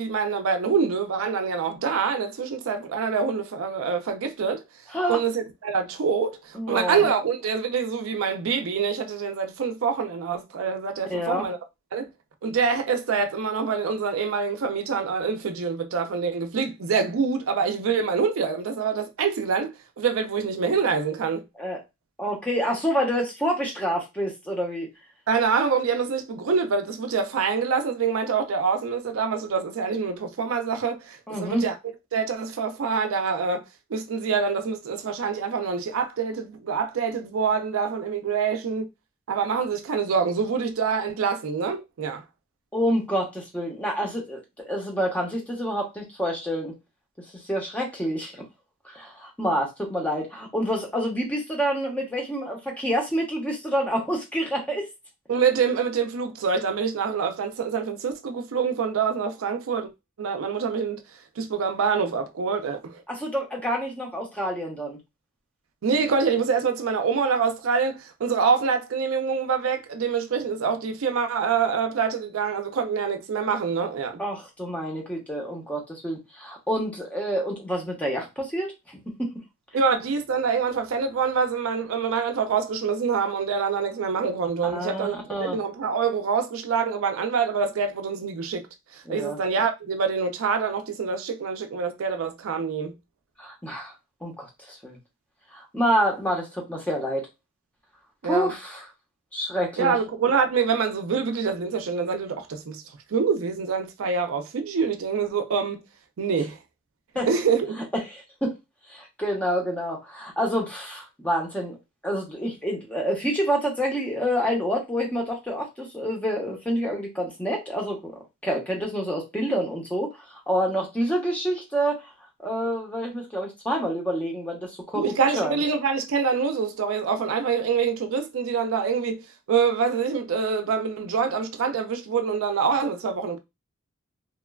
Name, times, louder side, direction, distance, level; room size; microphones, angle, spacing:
voice 1, 0.0-4.6 5.1-11.6 11.9-12.1 12.4-21.4 25.3-31.8 32.1-33.6 33.9-38.9 39.3-42.2 55.3-59.9 60.2-61.0 61.4-63.0 65.8-74.2 79.7-88.7 88.9-92.9 98.2-98.5 99.8-102.8 103.1-105.8 106.2-106.6 107.2-107.9 124.9-129.2 129.5-133.4, right 5 dB, 90° right, 0.5 m, -25 dB
voice 2, 6.5-7.1 11.1-11.5 21.6-21.8 22.2-24.9 31.3-31.6 42.7-46.7 47.5-48.4 48.8-54.9 63.1-65.0 74.2-79.3 84.6-85.6 89.1-89.4 93.4-93.9 94.2-95.0 95.5-97.3 98.2-98.8 99.3-100.0 107.1-107.3 108.1-108.5 108.9-111.8 112.0-118.1 118.4-122.0 122.4-125.0 125.3-125.6, equal, 5° left, 0.8 m, -28 dB
3.0 x 2.2 x 2.3 m
head